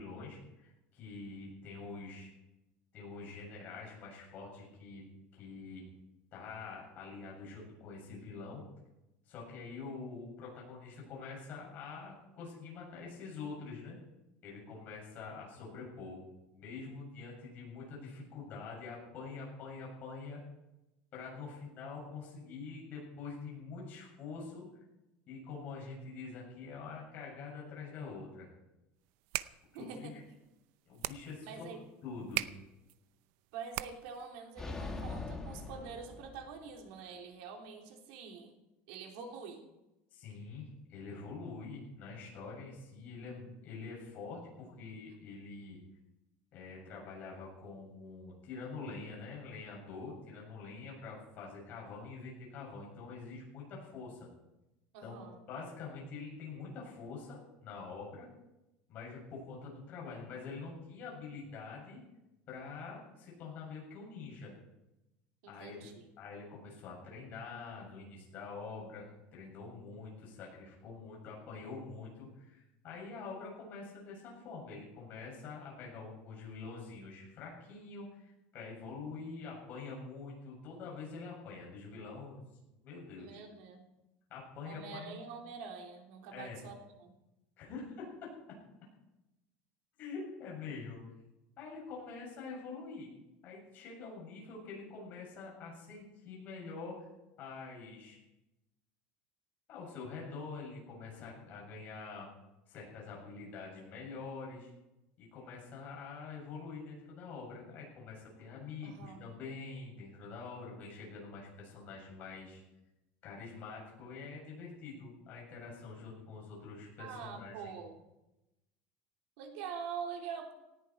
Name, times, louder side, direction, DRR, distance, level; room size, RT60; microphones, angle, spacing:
voice 1, 0.0-2.3 2.9-5.0 5.3-5.8 6.3-8.6 9.3-14.0 14.4-16.2 16.5-20.4 21.1-24.7 25.3-28.5 29.8-30.2 30.9-31.7 32.0-32.5 40.1-45.8 46.5-54.3 55.0-55.2 55.5-58.3 58.9-62.0 62.5-64.5 65.5-65.8 66.2-82.4 82.8-83.4 84.3-85.2 86.3-86.6 87.6-88.3 90.0-91.0 91.6-93.1 93.4-97.1 97.4-98.2 99.7-102.3 102.7-104.7 105.2-112.6 113.2-117.7, left 4 dB, 35° left, -3 dB, 7.4 m, -46 dB
sound 1, 29.0-34.3, right 17 dB, 60° right, 0.6 m, -42 dB
voice 2, 29.7-30.2 31.4-31.8 33.5-38.5 38.9-39.6 54.9-55.4 65.4-66.1 83.1-83.9 84.7-87.1 108.8-109.3 117.0-118.0 119.4-120.5, right 6 dB, 80° right, 2 dB, 3.5 m, -45 dB
sound 2, 34.6-36.8, left 3 dB, 10° left, 1.4 m, -42 dB
19.0 x 14.0 x 4.6 m, 0.95 s
cardioid pair, 175°, 5 cm